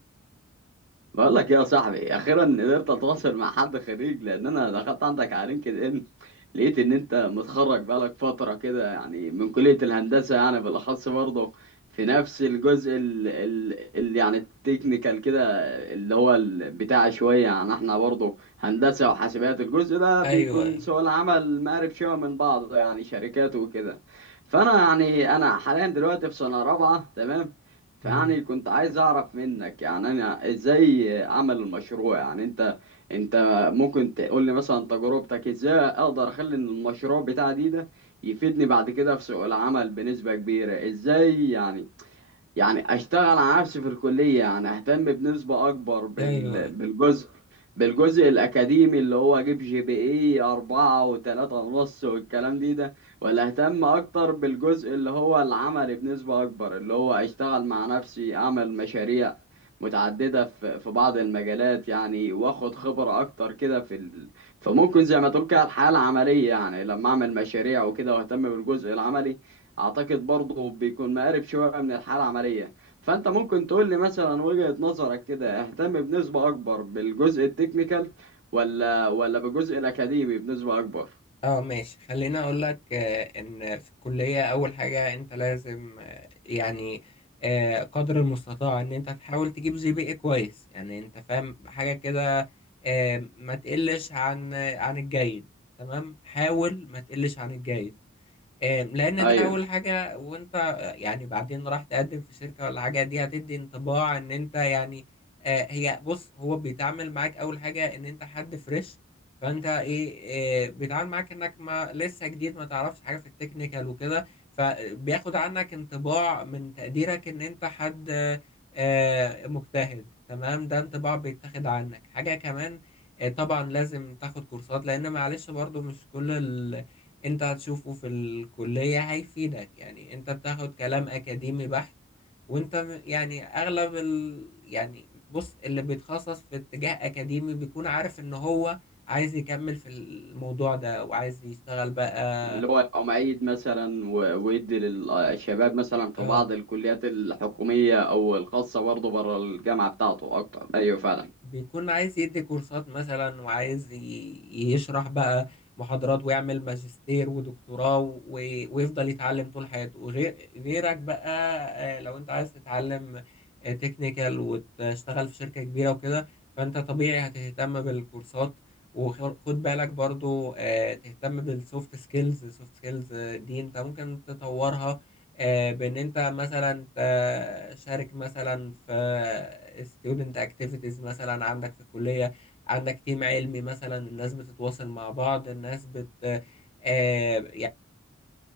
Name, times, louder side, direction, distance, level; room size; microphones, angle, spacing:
voice 1, 1.1-11.5 12.0-18.3 18.6-27.5 28.0-32.8 33.1-37.9 38.2-41.8 42.6-47.3 47.8-52.9 53.2-59.3 59.8-69.4 69.8-72.7 73.0-81.1 99.2-99.5 142.5-150.4 150.7-151.3, right 3 dB, 55° right, 0.5 m, -24 dB
voice 2, 20.2-20.8 28.0-28.3 46.2-46.7 81.4-87.0 87.4-92.4 92.8-95.5 95.8-97.9 98.6-105.0 105.4-108.9 109.4-113.2 113.5-114.2 114.6-118.4 118.7-122.8 123.2-126.8 127.2-131.9 132.5-135.0 135.3-138.8 139.1-142.6 146.2-146.4 151.5-163.2 163.6-166.2 166.6-168.5 168.9-172.5 172.8-175.0 175.3-182.3 182.7-186.4 186.8-187.7, left 3 dB, 25° left, 0.5 m, -29 dB
2.5 x 2.1 x 2.7 m
head